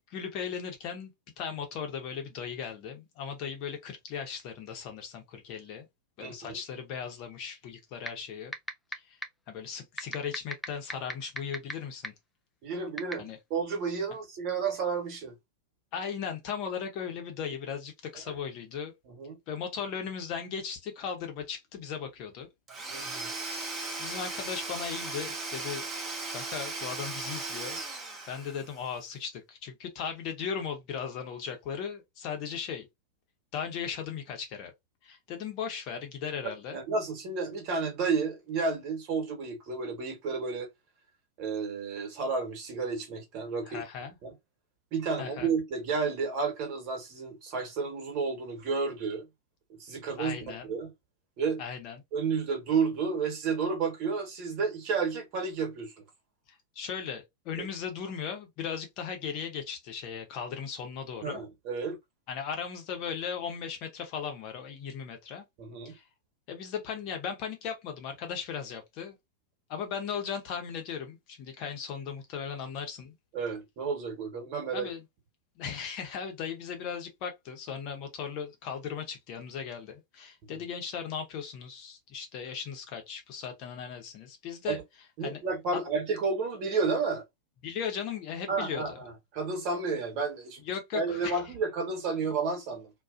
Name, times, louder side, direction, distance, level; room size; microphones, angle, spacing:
voice 1, 0.1-1.1 1.4-5.9 6.2-8.5 8.9-9.2 9.5-12.1 13.2-13.4 15.9-18.9 19.5-22.5 24.0-25.9 26.3-27.8 28.3-32.9 33.5-34.7 35.0-36.8 43.7-44.2 45.2-45.5 50.2-50.7 51.6-52.0 56.5-61.4 62.3-65.4 65.8-66.0 66.5-69.2 69.7-73.1 74.7-75.0 75.6-84.8 85.2-85.4 85.7-85.8 87.6-89.0 90.6-91.4, left 7 dB, 40° left, 0.8 m, -37 dB
voice 2, 6.2-6.6 12.6-15.3 19.1-19.4 22.9-23.3 36.7-40.7 41.4-43.8 44.2-44.3 44.9-49.3 49.7-50.9 51.4-51.6 52.1-55.9 57.6-57.7 61.2-62.0 65.6-65.9 73.3-74.9 80.5-80.6 84.7-84.8 85.2-87.2 88.5-90.6 90.9-92.9, right 4 dB, 40° right, 1.2 m, -31 dB
sound 1, 8.1-8.2 8.5-8.9 9.2-9.3 10.0-11.7 12.0-12.1 13.0-13.1, left 1 dB, 5° left, 0.4 m, -32 dB
Domestic sounds home sounds / Tools, 22.7-28.8, right 3 dB, 20° right, 0.8 m, -37 dB
2.4 x 2.3 x 2.5 m
figure-of-eight pair, 90°, 0 cm